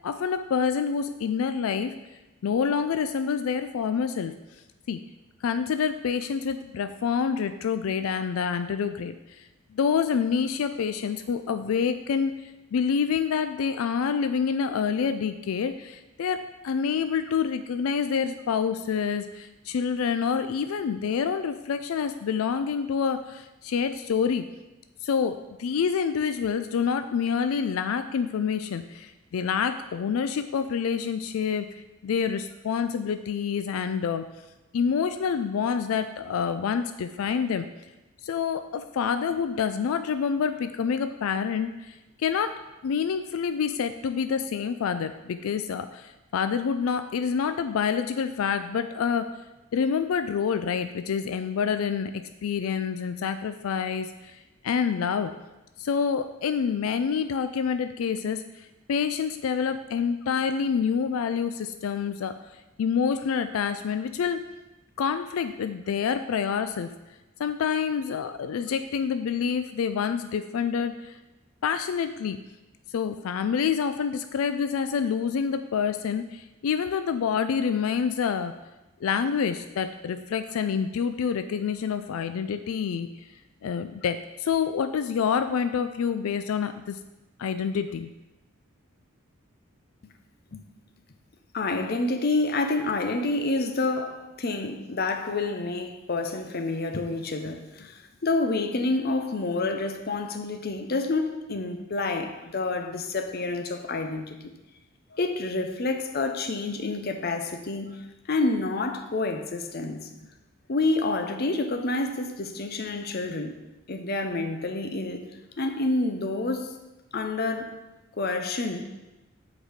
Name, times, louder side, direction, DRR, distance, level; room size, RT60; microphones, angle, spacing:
voice 1, 0.0-1.9 2.4-4.3 4.9-5.0 5.4-9.1 9.7-24.4 25.0-31.7 32.0-34.2 34.7-37.6 38.2-42.5 42.8-49.3 49.7-54.4 54.6-55.3 55.8-58.4 58.9-62.3 62.8-64.4 65.0-66.9 67.4-71.1 71.6-72.4 72.9-78.5 79.0-83.1 83.6-87.0 87.4-88.1, left 6 dB, 90° left, 10 dB, 0.4 m, -27 dB
voice 2, 91.5-104.5 105.1-108.0 108.3-110.1 110.7-113.6 113.9-115.3 115.6-116.7 117.1-117.8 118.2-118.8, left 2 dB, 50° left, 6 dB, 0.6 m, -28 dB
7.9 x 4.1 x 5.0 m, 1.0 s
head